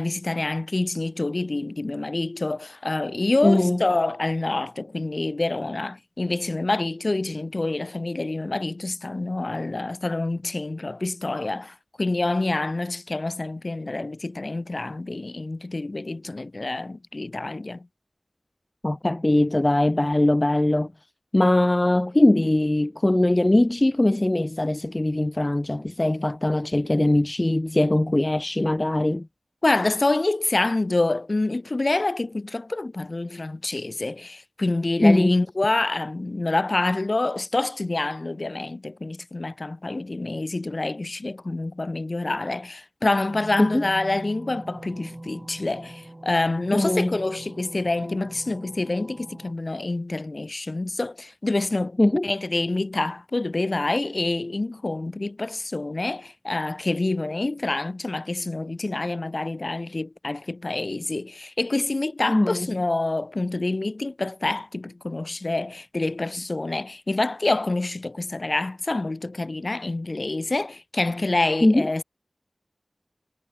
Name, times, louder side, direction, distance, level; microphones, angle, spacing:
voice 1, 0.0-17.9 29.6-72.0, left 2 dB, 60° left, 1.8 m, -27 dB
voice 2, 3.4-3.8 18.8-20.9 21.3-29.3 35.0-35.4 43.6-43.8 46.7-47.2 52.0-52.3 62.3-62.7 71.6-71.9, left 1 dB, 35° left, 0.5 m, -21 dB
sound 1, 43.3-49.5, right 1 dB, 30° right, 5.3 m, -42 dB
wide cardioid pair, 40°, 0 cm